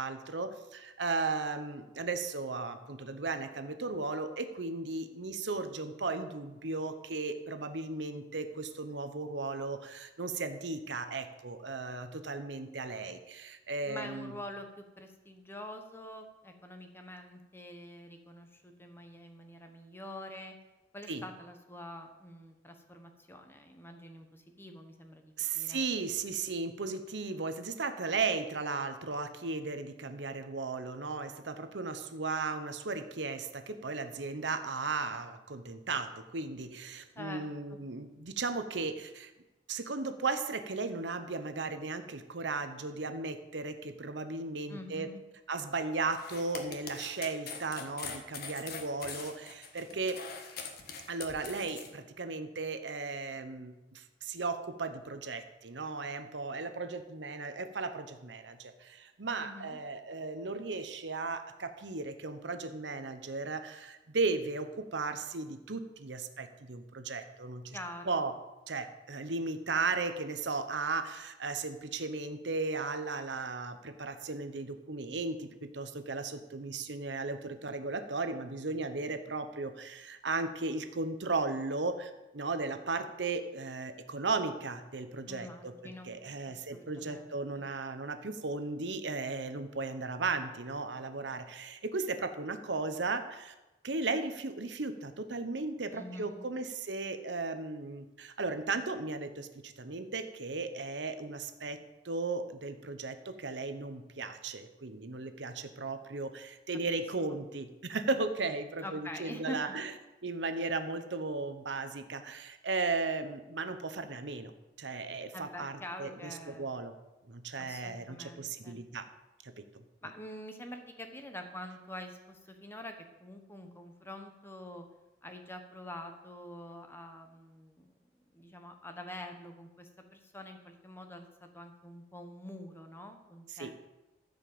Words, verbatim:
altro. Ehm, adesso appunto da due anni ha cambiato ruolo e quindi mi sorge un po' il dubbio che probabilmente questo nuovo ruolo non si addica, ecco, ehm, totalmente a lei. Ma è un Ehm ruolo più prestigioso, economicamente riconosciuto in maglie in maniera migliore? Qual è stata la sì. sua, mhmm, trasformazione? Immagino in positivo, mi sembra di capire. Sì, sì, sì, in positivo. È s c'è stata lei tra l'altro a chiedere di cambiare ruolo, no, è stata proprio una sua una sua richiesta che poi l'azienda ha accontentato. Quindi, Certo. mhmm, diciamo che secondo può essere che lei non abbia magari neanche il coraggio di ammettere che Mh-mh. probabilmente ha sbagliato nella scelta, no, di cambiare ruolo, perché allora lei praticamente, ehm, f si occupa di progetti, no, è un po' è la project mana ehm, fa la project manager, ma, Mh-mh. ehm, ehm, non riesce a capire che un project manager deve occuparsi di tutti gli aspetti di un progetto, non ci si Chiaro. può, cioè, ehm, limitare, che ne so, a ehm, semplicemente alla la preparazione dei documenti, piuttosto che alla sottomissione alle autorità regolatorie, ma bisogna avere proprio anche il controllo, no, della parte, ehm, economica del progetto, Immagino, perché, eh, se il progetto assolutamente. non ha non ha più fondi, eh, non puoi andare avanti, no, a lavorare. E questa è proprio una cosa che lei rifiu rifiuta totalmente, proprio Mh-mh. come se ehm, allora intanto mi ha detto esplicitamente che è un aspetto del progetto che a lei non piace, quindi non le piace proprio tenere i Capisco. conti, okay, proprio Okay. dicendola in maniera molto basica, ehm, ma non può farne a meno, cioè, ehm, Eh fa beh, è chiaro parte che del suo ruolo, non c'è non c'è assolutamente. possibilità, capito? Ma, Mh. mhmm, mi sembra di capire da quanto hai esposto finora che comunque un confronto hai già provato a mhmm, diciamo ad averlo con questa persona, in qualche modo ha alzato anche un po' un muro, no, con te. Sì.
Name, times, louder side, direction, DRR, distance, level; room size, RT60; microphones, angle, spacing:
voice 1, 0.0-14.3 21.1-21.2 25.4-39.3 39.7-45.1 45.5-50.2 51.1-67.8 68.1-68.3 68.7-85.7 86.1-93.5 93.8-101.8 102.0-109.9 110.2-114.5 114.8-116.9 117.3-119.1 119.4-119.8 133.6-133.7, right 3 dB, 80° right, 9 dB, 1.0 m, -36 dB
voice 2, 13.8-20.6 20.9-25.8 37.1-37.4 37.7-37.8 44.7-45.2 59.4-59.8 67.7-68.2 85.2-86.1 86.4-87.4 95.9-96.4 106.9-107.0 107.3-107.4 108.8-109.8 115.3-116.9 117.6-118.8 120.0-124.9 125.2-127.9 128.3-133.7, left 1 dB, 15° left, 5 dB, 1.2 m, -46 dB
sound 1, 46.1-51.9, left 5 dB, 60° left, 1.5 m, -43 dB
14.0 x 5.3 x 7.7 m, 1.0 s
head